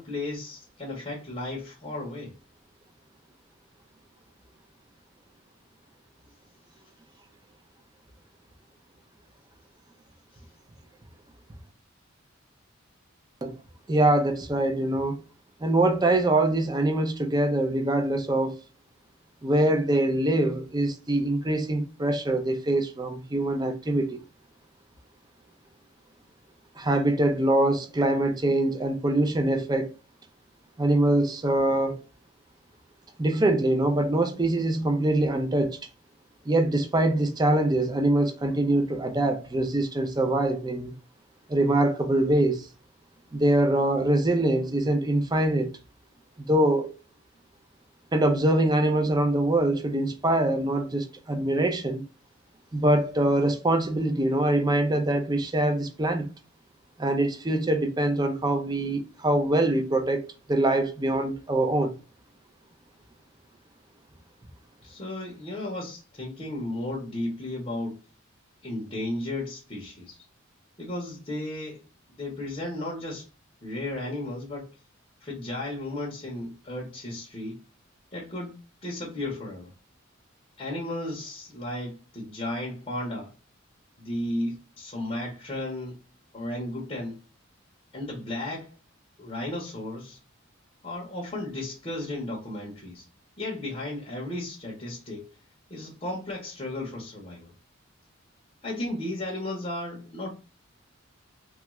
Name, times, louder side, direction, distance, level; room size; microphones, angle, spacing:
voice 1, 0.0-2.3 64.8-68.0 68.6-70.3 70.8-71.8 72.1-73.3 73.6-74.7 75.2-77.6 78.1-79.7 80.6-83.3 84.0-86.0 86.3-87.2 87.9-88.7 89.2-90.2 90.8-93.1 93.4-95.3 95.7-97.5 98.6-100.4, left 1 dB, 30° left, 0.7 m, -34 dB
voice 2, 13.9-15.2 15.6-18.6 19.4-24.2 26.8-29.9 30.8-32.0 33.2-35.8 36.5-40.9 41.5-42.7 43.3-45.7 46.5-46.9 48.1-52.0 52.7-56.3 57.0-61.9, right 1 dB, 20° right, 0.5 m, -24 dB
3.3 x 2.3 x 3.0 m
head